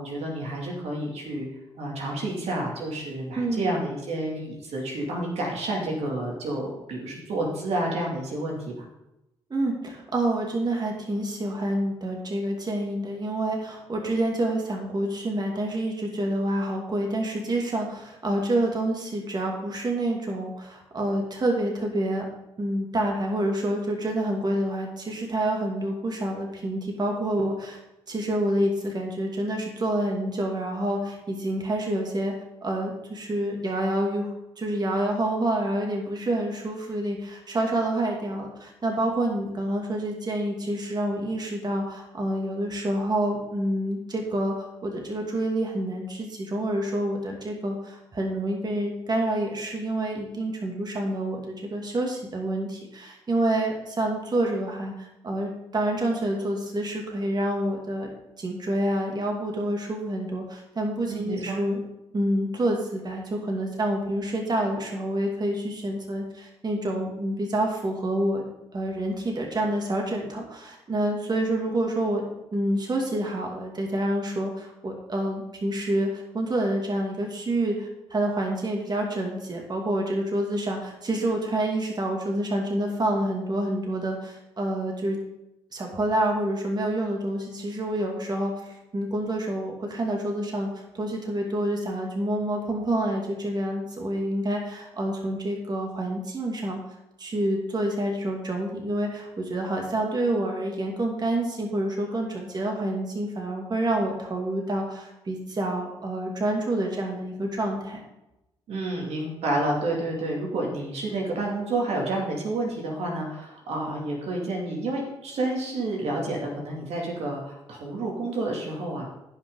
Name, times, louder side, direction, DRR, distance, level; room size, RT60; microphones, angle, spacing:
voice 1, 0.0-1.5 1.8-8.9 61.1-61.6 108.7-119.1, right 2 dB, 70° right, -1 dB, 2.6 m, -30 dB
voice 2, 3.4-3.7 9.5-22.3 22.6-27.8 28.1-32.3 32.6-58.1 58.4-61.8 62.1-68.4 68.7-72.2 72.5-85.2 85.7-90.7 90.9-96.8 97.2-108.0, right 1 dB, 40° right, 1 dB, 2.4 m, -28 dB
16.0 x 5.8 x 3.9 m, 0.90 s
supercardioid pair, 60°, 11 cm